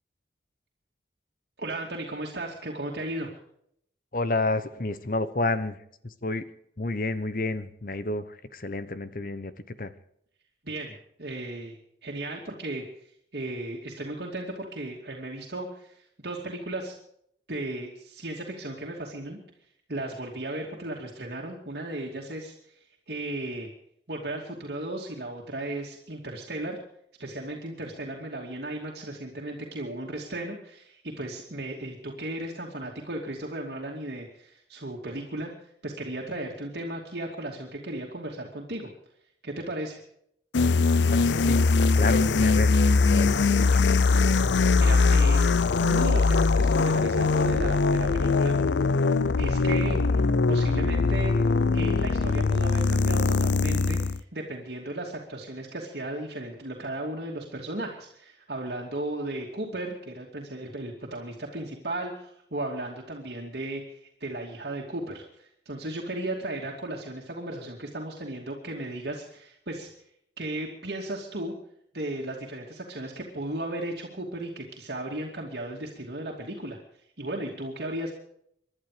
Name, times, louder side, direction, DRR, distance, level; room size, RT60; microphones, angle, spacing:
voice 1, 1.6-3.3 10.6-10.9 11.2-12.8 13.3-17.0 17.5-19.4 19.9-22.5 23.1-23.7 24.1-26.8 27.2-35.5 35.8-38.9 39.4-40.0 44.8-45.4 45.8-48.6 49.4-50.2 50.5-69.9 70.4-71.5 71.9-76.8 77.2-78.1, right 1 dB, 65° right, -1 dB, 2.6 m, -35 dB
voice 2, 4.1-5.8 6.0-6.5 6.8-9.5 9.8-9.9 41.1-43.9, left 2 dB, 50° left, 13 dB, 1.1 m, -30 dB
sound 1, 40.5-54.2, left 4 dB, 80° left, 0.6 m, -22 dB
25.5 x 11.5 x 5.1 m, 0.70 s
head